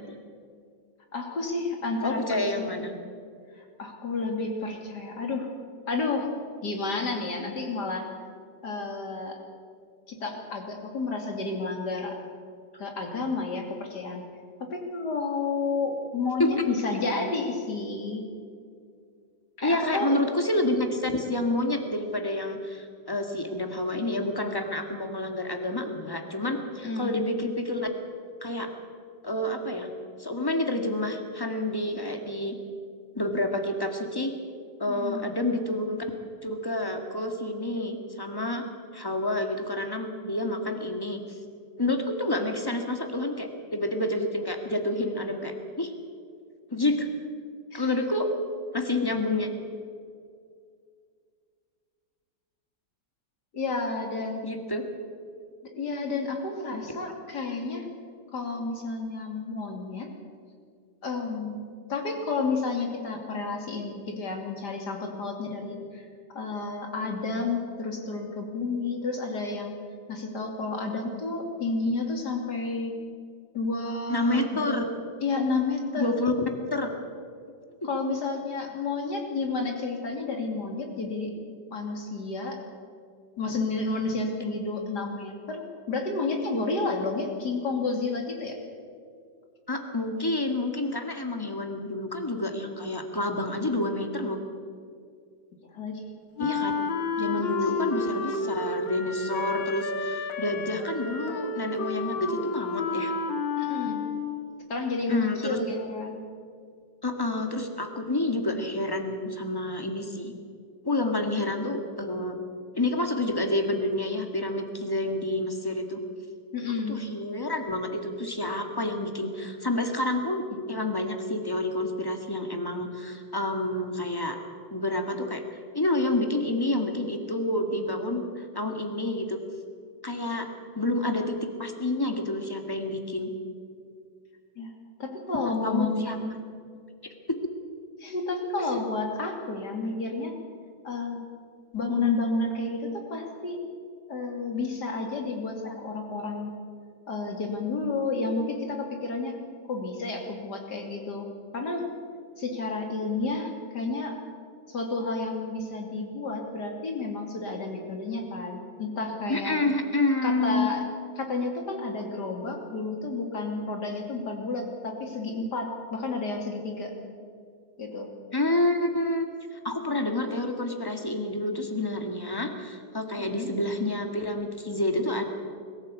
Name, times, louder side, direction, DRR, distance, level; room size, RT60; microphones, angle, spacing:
voice 1, 1.1-2.8 3.6-5.5 5.9-6.3 6.6-8.1 8.6-9.4 10.1-12.1 12.8-14.2 14.7-18.2 19.6-20.2 26.8-27.2 34.9-35.3 47.7-47.9 53.5-54.4 55.8-57.9 58.3-60.1 61.0-66.1 66.3-69.8 70.1-72.9 73.5-74.8 75.2-76.1 77.8-82.6 83.4-85.6 85.9-88.6 95.7-96.0 97.5-97.6 103.6-104.0 104.7-106.2 116.5-117.0 134.6-134.7 135.0-136.4 138.0-140.3 140.8-141.2 141.7-143.6 144.1-146.5 147.1-149.4 149.7-151.3 151.5-151.9 152.4-154.1 154.7-159.6 160.2-160.8 161.2-166.9 167.8-168.1 173.2-173.5, left 3 dB, 60° left, 2 dB, 3.3 m, -31 dB
voice 2, 2.0-2.9 16.4-16.5 19.6-27.9 28.4-28.7 29.2-29.9 30.2-32.6 33.2-34.3 34.8-36.0 36.4-38.6 38.9-41.2 41.8-45.9 46.7-47.1 47.7-48.3 48.7-49.5 54.4-54.8 74.1-74.8 76.0-76.3 76.7-76.9 89.7-94.4 96.4-96.7 97.2-103.1 105.1-105.6 107.0-110.3 110.8-112.4 112.7-116.0 116.9-124.4 124.7-129.4 130.0-130.5 130.7-133.3 135.6-136.2 137.0-137.4 138.6-138.7 145.7-145.8 159.3-160.7 168.3-169.3 169.5-175.3, left 1 dB, 10° left, 5 dB, 1.8 m, -28 dB
Wind instrument woodwind instrument, 96.4-104.6, left 4 dB, 80° left, 2.1 m, -31 dB
21.5 x 14.5 x 8.4 m, 2.2 s
omnidirectional pair, 2.0 m